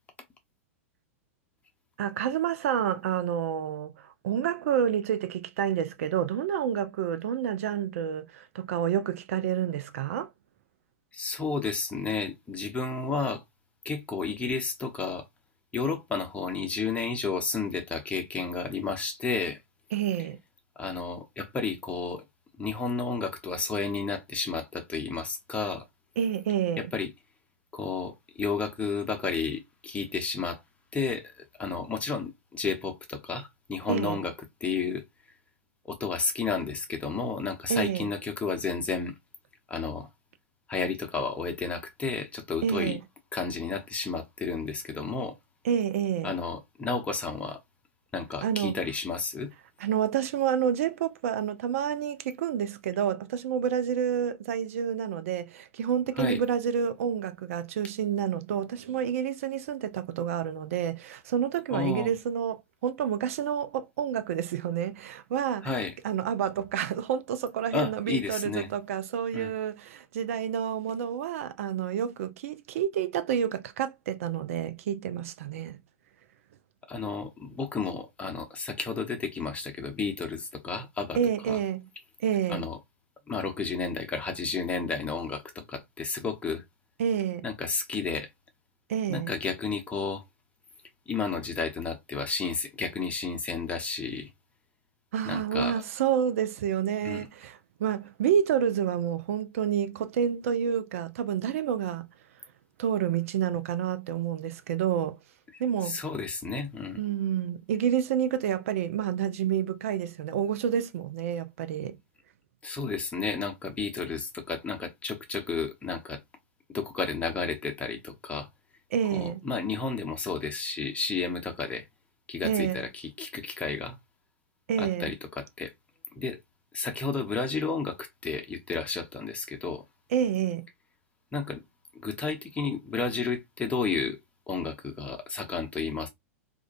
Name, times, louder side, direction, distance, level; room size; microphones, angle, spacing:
voice 1, 2.0-10.3 19.9-20.4 26.2-26.9 33.9-34.2 37.7-38.1 42.6-43.0 45.6-46.4 48.4-48.7 49.8-65.7 66.0-75.8 81.2-81.9 82.2-82.6 87.0-87.5 88.9-89.3 95.1-102.1 102.8-105.2 105.6-106.0 107.0-112.0 118.9-119.4 122.4-122.8 124.7-125.1 130.1-130.7, right 9 dB, 70° right, 0.4 m, -29 dB
voice 2, 11.1-13.4 13.8-15.3 15.7-19.6 20.8-22.2 22.6-25.8 26.8-27.1 27.7-30.6 30.9-34.3 34.6-35.0 35.9-39.1 39.7-40.1 40.7-43.0 43.3-45.4 46.2-47.6 48.1-49.5 56.2-56.4 61.7-62.1 65.6-65.9 67.7-68.7 69.3-69.5 76.9-81.2 81.5-81.6 82.5-82.8 83.3-86.6 87.4-88.3 89.1-90.2 91.1-94.3 95.2-95.7 97.0-97.3 105.8-107.0 112.6-116.2 116.7-118.5 119.1-121.8 122.3-124.0 124.8-125.7 126.2-126.4 126.7-129.8 131.3-131.6 131.9-134.2 134.5-136.1, left 4 dB, 15° left, 0.7 m, -32 dB
2.3 x 2.1 x 2.4 m
hypercardioid pair, 105°, 8 cm